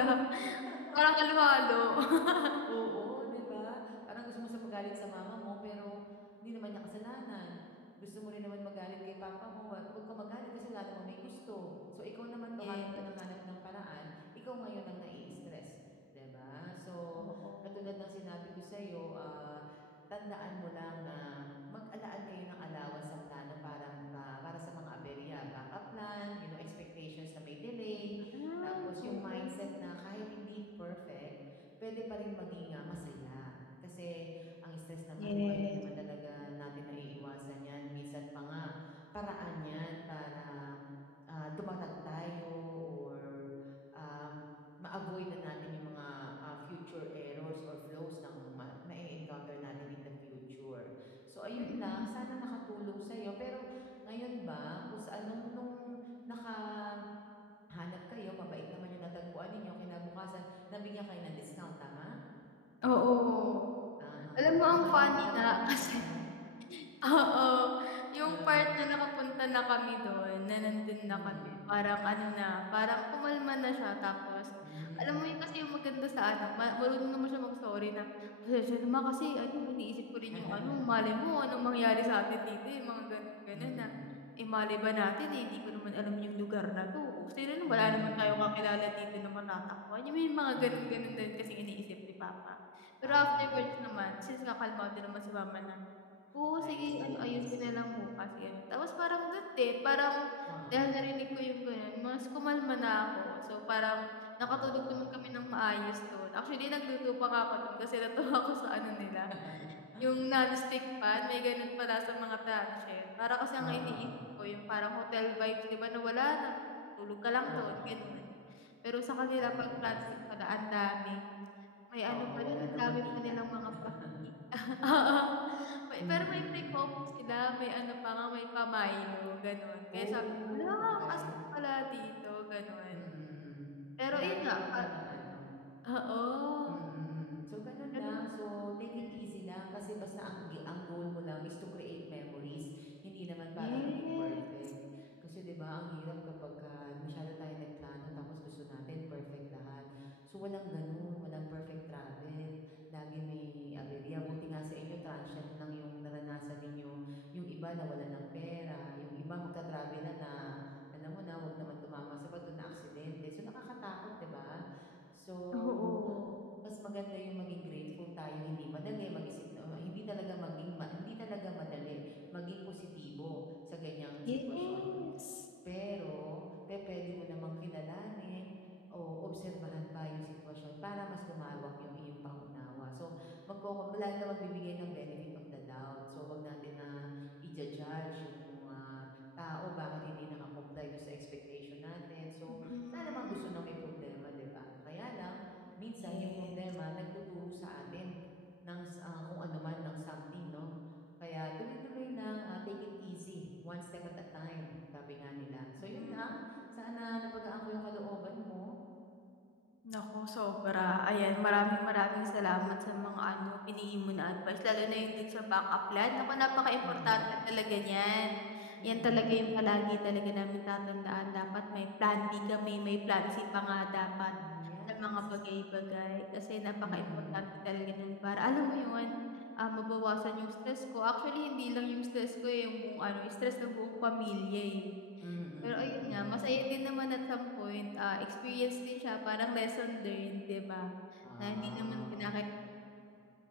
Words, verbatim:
Parang halo-halo. Oo, 'di ba? Parang gusto mo sa magalit sa mama mo, pero hindi naman niya kasalanan. Gusto mo rin naman magalit kay papa mo, wag wag kang magalit kasi wala namang may gusto. So, ikaw naman 'to hanap ka ng Yes. hanap ng paraan, ikaw ngayon ang nai-stress, 'di ba? So, katulad ng sinabi ko sa'yo, ah, tandaan mo lang na mag-alaan kayo ng allowance sa plano para pa para sa mga aberya, backup plan, you know, expectations na may delay, Ah, tapos yung oo. mindset na kahit hindi perfect, puwede pa rin maging, ah, masaya. Kasi ang stress naman 'di ba, hindi Yes. naman talaga natin naiiwasan 'yan. Minsan pa nga paraan 'yan para, ah, tumatak tayo or, um, ma-avoid na natin yung mga, ah, future errors or flaws ng ma ma-e-encounter natin in the future. So ayun lang, Mm. sana nakatulong sa'yo. Pero ngayon ba, kung sa nung nung nakahanap kayo, mabait naman yung natagpuan ninyo, kinabukasan nabigyan kayo ng discount, tama? Oo. Alam mo Ah, ang magkano funny nga naman? kasi Mm. oo, yung part na Ah. nakapunta na kami dun, na nandun na kami, Mm. parang ano na, parang kumalma na siya tapos alam mo yun Hmm. kasi yung maganda sa ano, ma marunong naman siya mag-sorry na, "Pasensya na ma kasi ano, iniisip ko rin yung ano, malay mo anong mangyari sa'tin dito, yung mga gano'n, gano'n na, Mm. eh, malay ba natin, eh, hindi ko naman alam yung lugar na 'to, kung sino naman wala naman tayong Mm. kakilala dito na matatakbuhan." Yung may mga gano'n, gano'n din kasing iniisip ni papa. Pero afterwards Tama. naman, since kakalmado naman si mama na, "Oo, I sige ano, see, I ayusin na lang see. bukas." Gano'n. Tapos parang dun din, parang dahil Oo. narinig ko yung gano'n, mas kumalma na ako. So, parang nakatulog naman kami Oo. ng maayos dun. Actually, nagluto pa nga ako dun kasi natuwa ako sa ano nila, yung non-stick pan, may gano'n pala sa mga transient. Para kasi ang iniisip ko Oo. yung parang hotel vibes, 'di ba, na wala na, tulog ka lang dun, gano'n. Oo. Pero sa kanila 'pag plastic Oo. pala ang dami. May ano pa Oo, dun, ang lalo dami pa mantika. nilang mga pa-cake. Oo, may pero may pre-coffee Mm. sila, may ano pa nga, may pa-Milo, gano'n. Kaya sabi ko, "Hala, Oh, ang astig okey. pala dito." Gano'n. Mm. Pero yun Marami nga, pa pa palang ano oo. Mm. So, ganun Pero lang. So, take it easy lang kasi basta ang gi ang goal mo lang is to create memories, hindi naman para maging Yes. perfect. Kasi 'di ba, ang hirap kapagka masyado tayong nagplano tapos gusto natin perfect lahat. So, walang gano'n, walang perfect travel, laging may aberya. Buti nga sa inyo transient lang yung naranasan ninyo, yung iba nawalan ng pera, yung iba magta-travel na na alam mo na, wag naman tumama sa bato, naaksidente. So, nakakatakot, 'di ba? So, Oo. mas maganda yung maging grateful tayo, hindi madali mag-isip na hindi talaga maging ma hindi talaga madali maging positibo sa ganiyang sitwasyon. Yes. Pero pupuwede mo namang kilalanin o obserbahan pa yung sitwasyon para mas lumawak yung iyong pangunawa. So, magkoko lalo na magbibigay ng benefit of the doubt. So, wag natin na i-ju-judge yung, ah, tao bakit hindi naka-comply dun sa expectation natin. So, wala namang gusto Mm. na may problema, 'di ba? Kaya lang minsan yung Yes. problema nagtuturo sa atin ng sa kung ano man, ng something 'no? Kaya tuloy-tuloy lang, ah, take it easy, one step at a time, sabi nga nila. So, yun lang, sana napagaan ko yung kalooban mo. Naku, sobra. Ayan, maraming-maraming salamat sa mga ano, binigay mo na advice lalo na yung din sa backup plan. Naku, napakaimportante Mm. talaga niyan. Yan talaga yung palagi talaga namin tatandaan, dapat may plan B kami, may plan C pa nga dapat sa mga Yes. bagay-bagay. Kasi napakaimportante Mm. talaga nun para alam mo yun, ah, mabawasan yung stress ko. Actually, hindi lang yung stress ko, eh, yung buong ano, yung stress ng buong pamilya, eh. Pero ayun nga, Mm. masaya din naman at some point, ah, experience din siya, parang lesson learned, 'di ba? Na hindi naman Ah. kinakailangan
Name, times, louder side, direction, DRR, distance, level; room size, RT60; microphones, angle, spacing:
voice 1, 0.0-0.6 0.9-2.6 12.6-13.0 17.2-17.9 28.1-29.9 35.2-35.8 51.5-52.1 62.8-63.7 64.4-66.0 66.7-83.9 84.4-89.6 89.9-91.8 92.2-95.8 96.3-100.3 100.7-104.1 104.4-109.3 110.0-114.1 114.4-116.5 117.0-118.2 118.8-120.0 120.3-121.2 121.9-123.9 124.2-126.4 126.7-126.9 127.2-130.2 130.5-131.2 131.5-133.0 134.0-134.9 135.8-136.8 138.0-138.3 138.9-139.2 143.6-144.4 165.5-166.4 174.3-175.4 192.5-193.2 196.0-196.6 206.0-206.2 209.8-224.3 224.9-227.1 227.3-229.2 229.6-234.9 235.6-240.9 241.4-242.4, left 5 dB, 65° left, 7 dB, 0.4 m, -35 dB
voice 2, 0.7-1.0 1.4-1.6 2.7-7.6 8.0-15.7 16.1-40.8 41.3-44.4 44.8-57.1 57.7-62.2 64.0-65.7 65.9-66.3 68.2-68.8 71.1-71.6 74.6-75.4 80.2-80.9 83.5-84.0 87.7-88.3 90.5-91.1 93.0-93.6 96.6-97.9 100.5-100.9 104.4-105.2 109.3-110.3 113.6-114.2 117.4-118.0 119.4-120.0 122.1-123.4 123.8-124.2 124.7-124.8 126.0-126.9 129.9-131.4 132.9-133.7 134.1-135.6 136.7-166.0 166.6-174.9 175.6-178.5 178.9-189.1 189.4-195.4 195.8-198.2 198.6-200.9 201.2-208.8 216.8-217.2 218.8-219.4 224.3-225.2 226.8-227.4 235.2-236.3 241.2-242.4, equal, 10° left, -2 dB, 1.0 m, -45 dB
7.2 x 5.0 x 6.1 m, 2.6 s
head